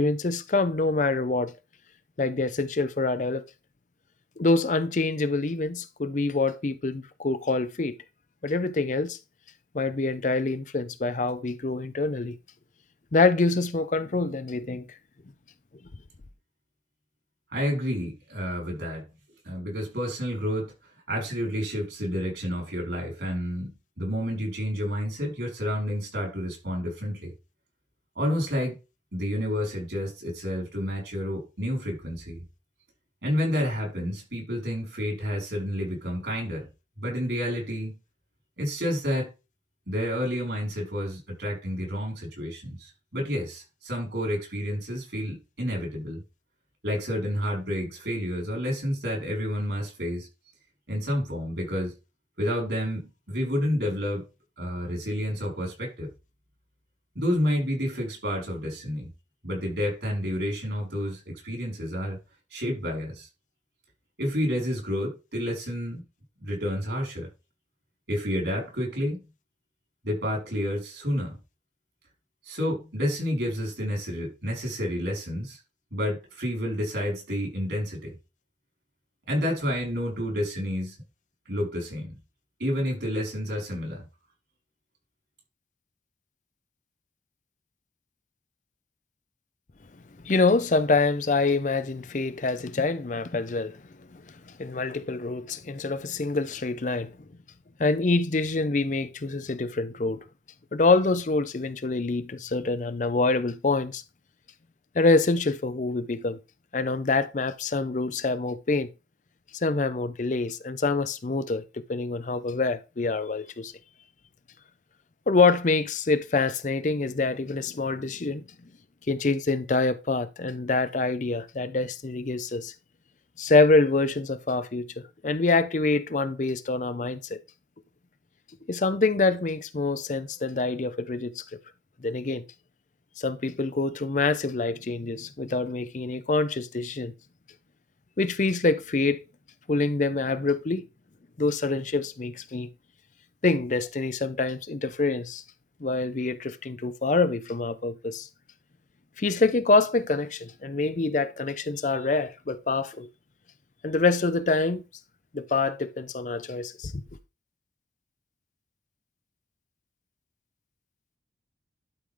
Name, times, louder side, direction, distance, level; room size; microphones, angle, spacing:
voice 1, 0.0-1.5 2.2-3.5 4.4-7.9 8.4-9.2 9.7-12.4 13.1-14.9 90.2-93.8 94.1-94.2 94.6-97.1 97.8-100.2 100.7-104.0 104.9-106.4 106.7-108.9 109.6-113.7 115.3-118.4 119.1-122.7 123.4-127.4 128.7-131.4 132.0-132.4 133.2-137.1 138.2-139.2 139.7-140.8 141.4-142.7 143.4-145.4 145.8-148.3 149.2-153.1 153.8-154.8 155.3-157.0, left 3 dB, 45° left, 0.6 m, -25 dB
voice 2, 17.5-19.1 19.4-20.7 21.1-27.3 28.2-28.8 29.1-32.4 33.2-36.7 37.0-38.0 38.6-39.3 39.9-46.2 46.8-50.3 50.9-51.9 52.4-54.3 54.6-56.1 57.2-59.1 59.4-62.2 62.5-63.3 64.2-66.0 66.4-67.3 68.1-69.2 70.0-71.4 72.5-75.6 75.9-78.1 79.3-81.0 81.5-82.2 82.6-84.0, equal, 75° right, 5.1 m, -30 dB
11.5 x 4.9 x 3.8 m
head